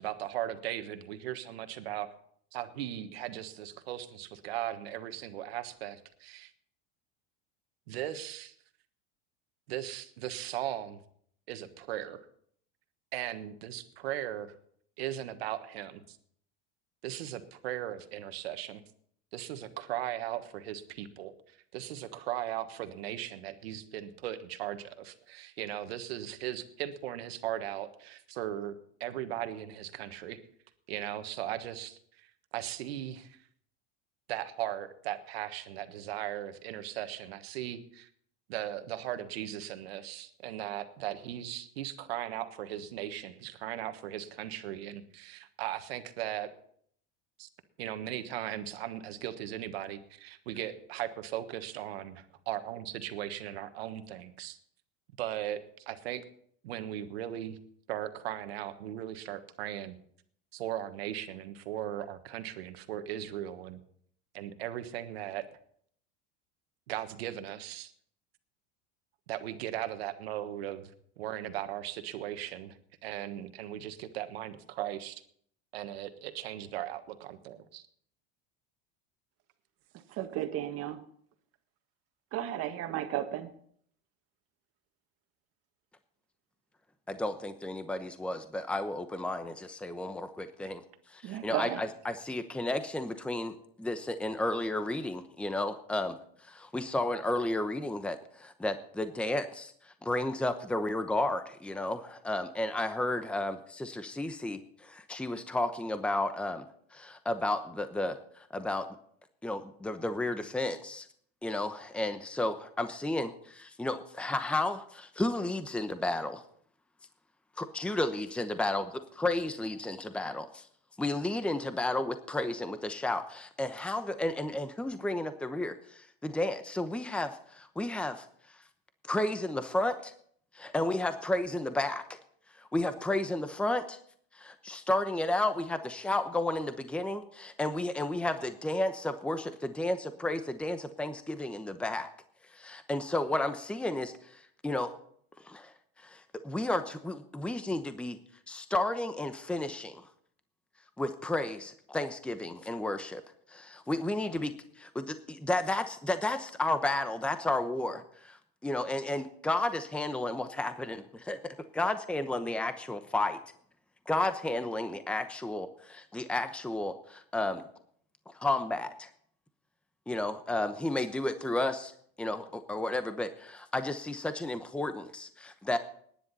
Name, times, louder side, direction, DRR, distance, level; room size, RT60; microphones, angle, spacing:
voice 1, 0.0-2.1 2.5-6.5 7.9-8.5 9.7-11.0 11.5-12.3 13.1-14.5 15.0-16.2 17.0-18.8 19.3-21.3 21.7-30.4 30.9-33.4 34.3-38.1 38.5-46.5 47.4-47.5 47.8-54.6 55.2-56.2 56.6-57.6 57.9-59.9 60.5-63.8 64.3-65.4 66.9-67.9 69.3-70.9 71.2-75.2 75.7-77.8, right 12 dB, 90° right, 9 dB, 1.4 m, -38 dB
voice 2, 80.1-81.0 82.3-83.5 91.2-91.8, right 12 dB, 50° right, 7 dB, 1.6 m, -34 dB
voice 3, 87.1-90.8 91.1-96.2 96.4-106.6 106.9-108.8 109.4-111.1 111.4-116.4 117.6-120.7 121.0-128.3 129.1-130.1 130.5-132.2 132.6-134.0 134.3-142.1 142.5-144.9 145.4-148.2 148.5-150.1 151.0-153.2 153.5-161.4 161.7-163.4 164.1-167.6 168.3-169.1 170.1-171.9 172.2-175.8, left 2 dB, 5° left, 9 dB, 0.9 m, -32 dB
19.5 x 10.0 x 4.1 m, 0.63 s
supercardioid pair, 120°, 30 cm